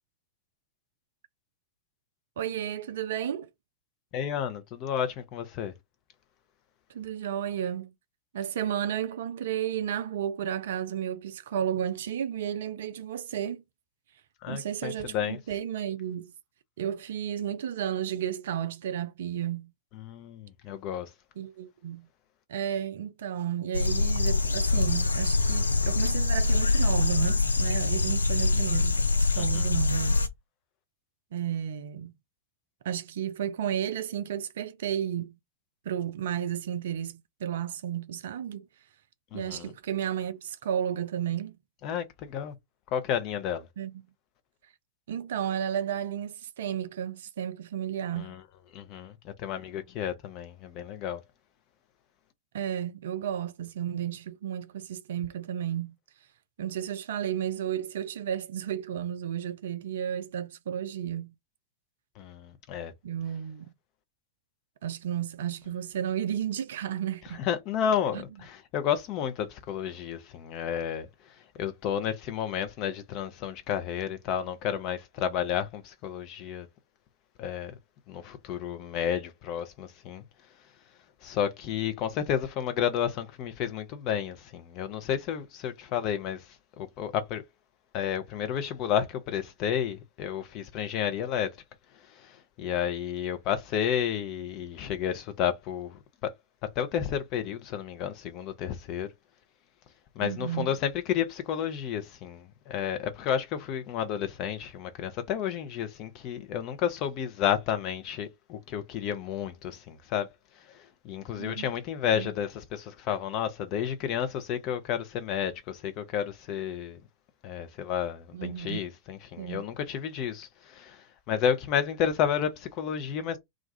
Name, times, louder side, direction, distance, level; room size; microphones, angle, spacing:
voice 1, 2.4-3.5 6.9-7.9 8.3-13.6 14.5-16.3 16.8-19.7 21.4-22.1 22.5-30.3 31.3-32.1 32.8-35.4 35.9-38.7 39.3-41.6 43.8-44.0 45.1-48.4 52.5-56.0 56.6-61.3 63.0-63.7 64.8-67.4 68.1-68.2 100.2-100.7 111.4-111.7 112.1-112.3 118.3-118.9 119.4-119.7, right 10 dB, 60° right, 0.3 m, -32 dB
voice 2, 4.1-5.7 14.4-15.4 19.9-21.1 29.4-29.7 39.3-39.7 41.8-42.5 42.9-43.7 48.2-48.4 48.7-51.2 62.2-62.9 67.4-71.1 71.6-76.7 77.4-77.7 78.1-80.2 81.2-86.4 86.8-87.4 87.9-91.5 92.2-96.0 96.8-99.1 100.2-110.3 110.7-117.0 117.4-123.4, left 9 dB, 40° left, 0.6 m, -31 dB
sound 1, 23.7-30.3, left 3 dB, 75° left, 0.3 m, -24 dB
2.5 x 2.3 x 3.1 m
figure-of-eight pair, 90°, 0 cm